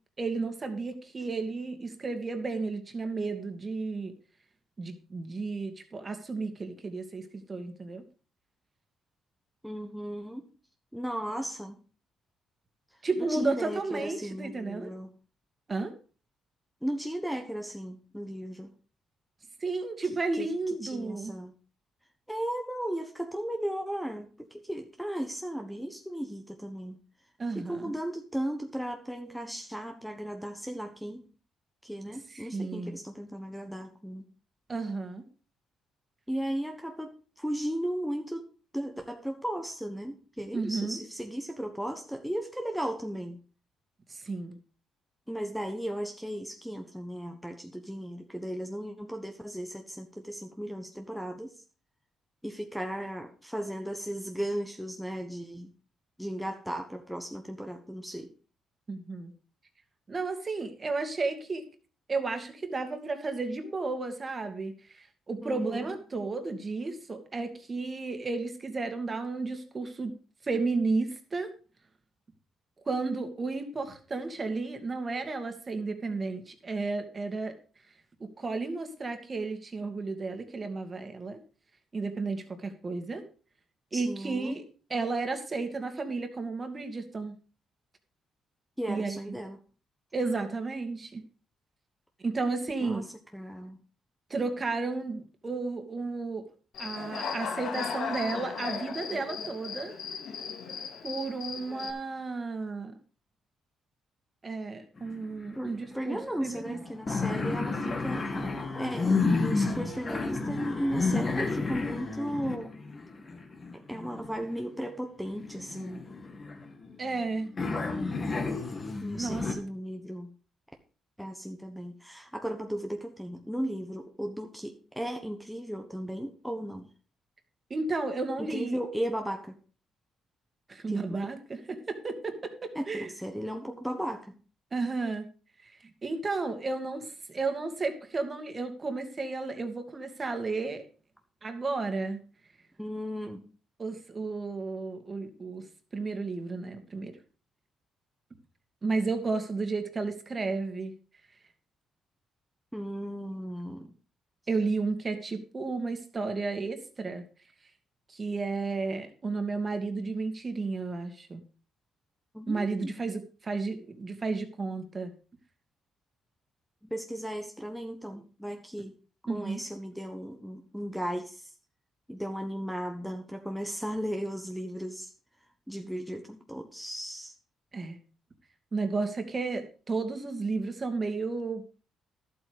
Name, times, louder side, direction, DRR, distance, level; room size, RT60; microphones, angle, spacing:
voice 1, 0.2-4.1 4.8-8.0 13.0-14.9 15.7-15.9 19.6-21.3 27.4-27.9 32.3-33.0 34.7-35.3 40.5-41.0 44.1-44.6 58.9-59.3 60.1-61.6 62.1-70.1 70.4-71.5 72.9-77.5 78.2-81.4 81.9-83.3 83.9-84.6 84.9-87.4 88.9-89.1 90.1-91.2 92.2-93.1 94.3-96.5 96.8-99.9 101.0-103.0 104.4-106.8 117.0-117.5 119.2-119.5 127.7-128.8 130.7-133.1 134.7-135.3 135.6-135.7 136.0-140.8 141.4-142.2 143.8-145.7 145.9-147.1 148.8-151.0 154.5-157.2 158.1-161.4 162.5-165.1 169.3-169.6 177.7-178.0 178.7-181.6, right 3 dB, 30° right, 7 dB, 2.2 m, -33 dB
voice 2, 9.6-10.5 10.9-11.8 13.2-15.1 16.8-18.7 20.3-20.5 20.8-21.5 22.3-27.0 27.5-31.3 31.8-34.2 36.3-38.5 38.7-43.4 45.3-51.6 52.4-55.7 56.2-58.3 65.4-65.9 83.9-84.5 88.8-89.6 92.8-93.1 93.3-93.8 105.5-108.3 108.8-112.8 113.7-116.0 119.0-120.3 121.2-126.9 128.4-129.6 130.9-131.3 132.7-134.3 142.8-143.4 152.7-153.9 162.3-162.9 166.9-168.9 169.3-171.5 172.1-175.1 175.7-177.4, equal, ahead, 5 dB, 1.2 m, -36 dB
Human voice / Cricket, 96.7-101.9, left 6 dB, 70° left, 2.0 m, -36 dB
sound 1, 105.0-105.7 106.0-106.1 106.4-114.6 115.3-117.2 117.6-119.5, left 3 dB, 35° left, 2.0 m, -31 dB
11.5 x 7.9 x 5.1 m, 0.38 s
cardioid pair, 90°, 0 cm